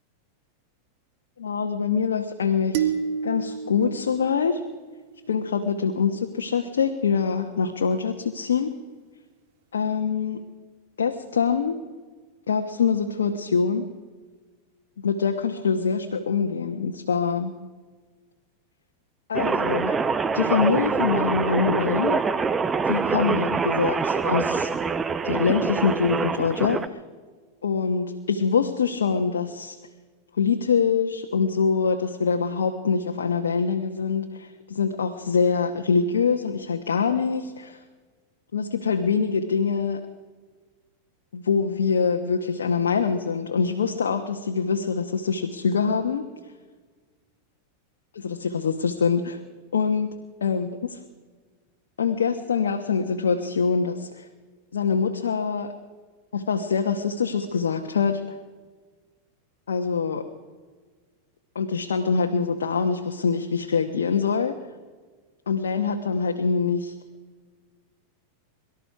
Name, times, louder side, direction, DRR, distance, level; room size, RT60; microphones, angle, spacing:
voice 1, 1.4-2.9 3.2-4.6 5.3-8.7 9.7-10.4 11.0-11.8 12.5-13.9 15.0-17.5 19.3-20.0 20.3-22.2 22.9-24.7 25.2-27.0 27.6-29.8 30.4-37.8 38.5-40.0 41.3-46.2 48.1-49.4 49.7-50.1 50.4-50.7 52.0-54.3 54.7-55.7 56.3-58.3 59.7-60.3 61.5-64.5 65.5-66.9, left 5 dB, 80° left, 4 dB, 1.1 m, -24 dB
sound 1, 2.7-5.2, right 7 dB, 60° right, 1.6 m, -30 dB
sound 2, 19.3-26.9, right 5 dB, 20° right, 0.8 m, -25 dB
23.5 x 13.0 x 4.7 m, 1.4 s
hypercardioid pair, 100°, 0 cm